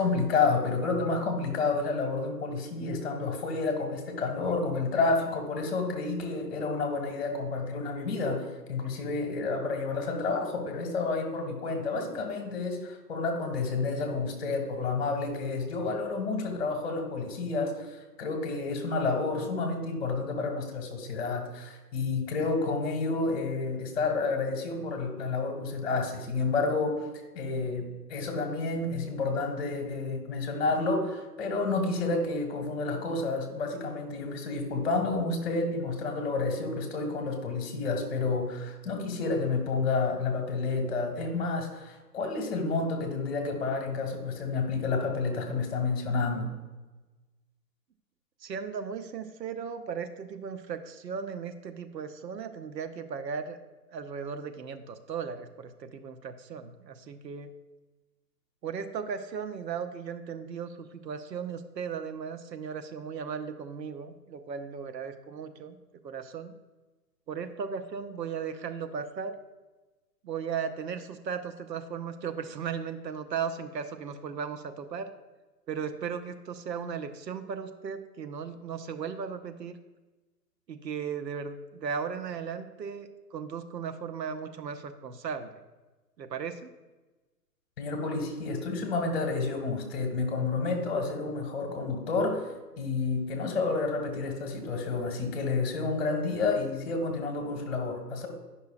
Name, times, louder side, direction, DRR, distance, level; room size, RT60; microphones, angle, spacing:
voice 1, 0.0-17.7 18.2-26.9 27.3-46.5 87.8-98.3, left 3 dB, 40° left, 3 dB, 1.6 m, -30 dB
voice 2, 48.4-53.6 53.9-57.5 58.6-65.8 66.0-66.5 67.3-69.3 70.2-75.1 75.7-79.8 80.7-85.5 86.2-86.7, right 6 dB, 80° right, 9 dB, 0.8 m, -36 dB
10.5 x 5.6 x 2.4 m, 1.2 s
hypercardioid pair, 140°, 50 cm